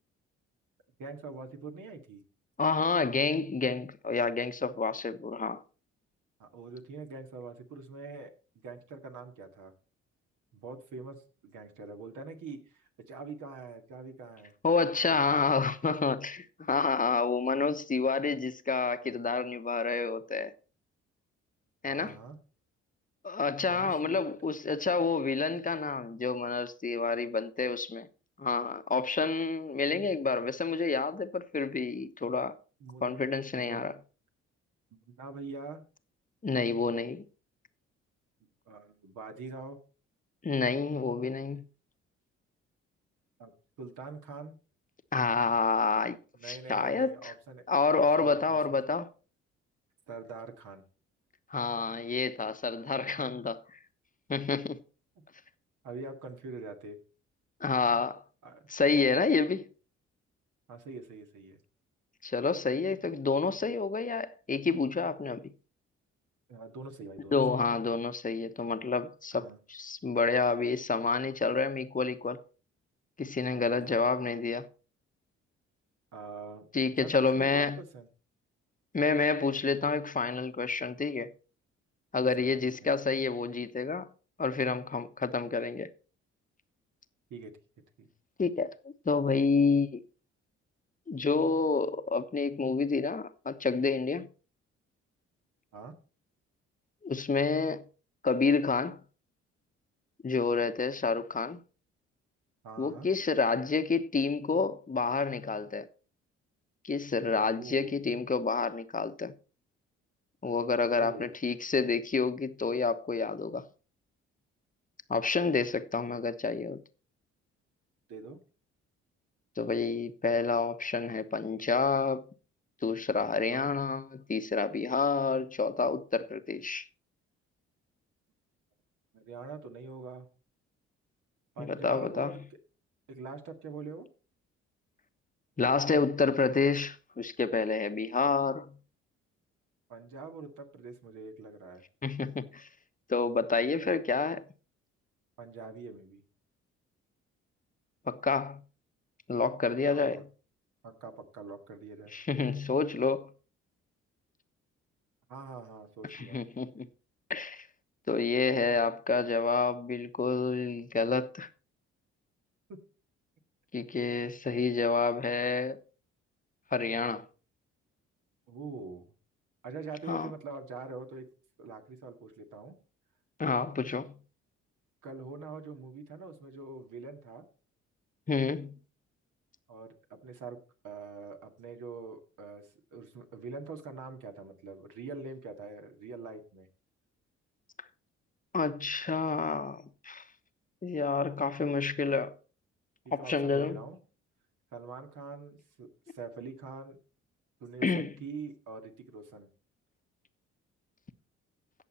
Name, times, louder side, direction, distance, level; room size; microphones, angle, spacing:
voice 1, 1.0-2.2 6.4-8.3 8.6-9.7 10.5-14.5 21.8-22.4 23.7-24.3 32.8-33.2 33.5-33.9 35.2-35.8 38.7-39.8 43.4-43.5 43.8-44.6 46.4-47.6 48.2-48.8 50.1-50.8 55.2-55.3 55.8-57.0 58.4-58.6 60.7-61.6 66.5-67.7 69.4-69.6 73.5-74.0 76.1-76.6 77.0-78.1 82.2-82.5 82.8-82.9 87.3-87.5 88.0-88.1 95.7-95.9 101.0-101.1 102.6-103.1 107.5-108.0 110.9-111.3 118.1-118.4 123.5-123.7 129.1-130.3 131.6-132.4 133.1-134.1 139.9-141.8 145.4-146.2 149.9-150.1 150.8-152.1 155.3-156.4 168.5-169.1 169.6-171.3 171.6-172.7 175.0-177.4 179.7-180.6 180.8-186.7 193.0-194.0 194.7-197.0 197.6-199.5, right 4 dB, 65° right, 2.1 m, -44 dB
voice 2, 2.6-5.6 14.6-20.5 21.8-22.2 23.2-28.1 28.4-32.6 33.0-34.0 36.4-37.2 40.4-41.6 45.1-46.2 46.4-47.3 47.7-49.1 51.5-53.8 54.3-54.8 57.6-58.2 58.7-59.7 62.2-65.5 67.3-72.4 73.2-74.7 76.7-77.8 78.9-81.3 82.1-84.1 84.4-85.9 88.4-88.7 89.0-90.0 91.1-94.3 97.0-97.8 98.2-99.0 100.2-101.6 102.8-105.9 106.8-109.3 110.4-113.6 115.1-116.8 119.6-122.2 122.8-126.8 131.6-132.3 135.6-138.8 142.0-142.7 143.1-144.5 148.1-148.6 149.3-150.3 152.1-153.3 156.1-156.9 157.3-157.7 158.1-161.5 163.7-165.8 166.7-167.3 170.1-170.3 173.4-174.2 178.3-178.8 188.5-190.2 190.8-192.3 193.1-193.8 197.8-198.1, left 4 dB, 25° left, 1.1 m, -29 dB
16.0 x 6.7 x 4.3 m
hypercardioid pair, 45°, 34 cm